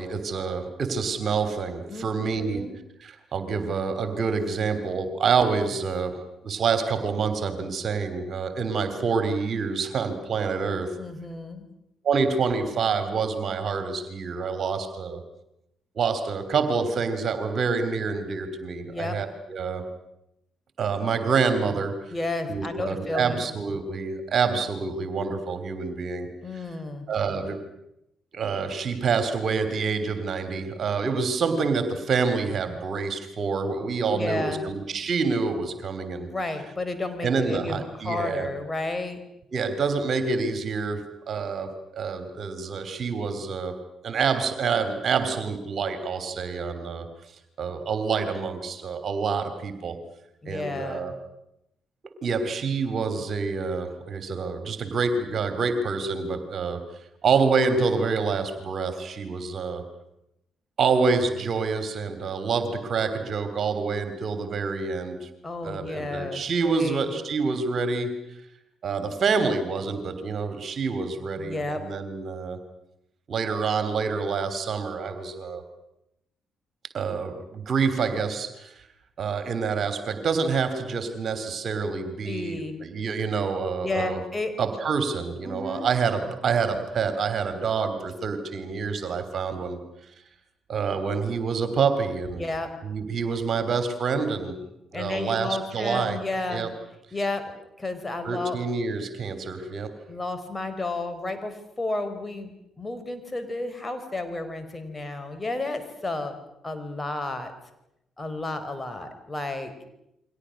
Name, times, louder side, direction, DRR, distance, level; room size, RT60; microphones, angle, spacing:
voice 1, 0.0-2.6 3.0-10.9 12.0-15.2 15.9-19.9 20.8-22.0 22.5-26.3 27.1-27.6 28.3-36.3 37.2-38.5 39.5-43.8 44.0-47.1 47.6-50.0 50.5-51.1 52.2-56.8 57.2-59.8 60.8-65.3 65.6-68.1 68.8-72.6 73.3-75.6 76.9-78.8 79.2-82.6 82.8-84.2 84.6-89.8 90.7-92.4 92.8-94.5 94.9-96.2 96.5-96.7 98.2-99.9, right 5 dB, 50° right, 10 dB, 3.2 m, -27 dB
voice 2, 1.9-2.8 11.0-11.7 18.9-19.2 22.1-23.4 26.4-27.1 34.1-34.7 36.3-39.2 50.4-51.1 65.4-67.2 71.4-71.8 82.2-82.8 83.8-84.5 85.4-85.9 92.4-92.7 94.9-96.7 97.1-97.4 97.8-98.6 100.1-106.3 106.6-107.5 108.2-109.7, left 2 dB, 20° left, 8 dB, 4.7 m, -32 dB
29.5 x 23.5 x 6.5 m, 0.84 s
figure-of-eight pair, 40°, 0 cm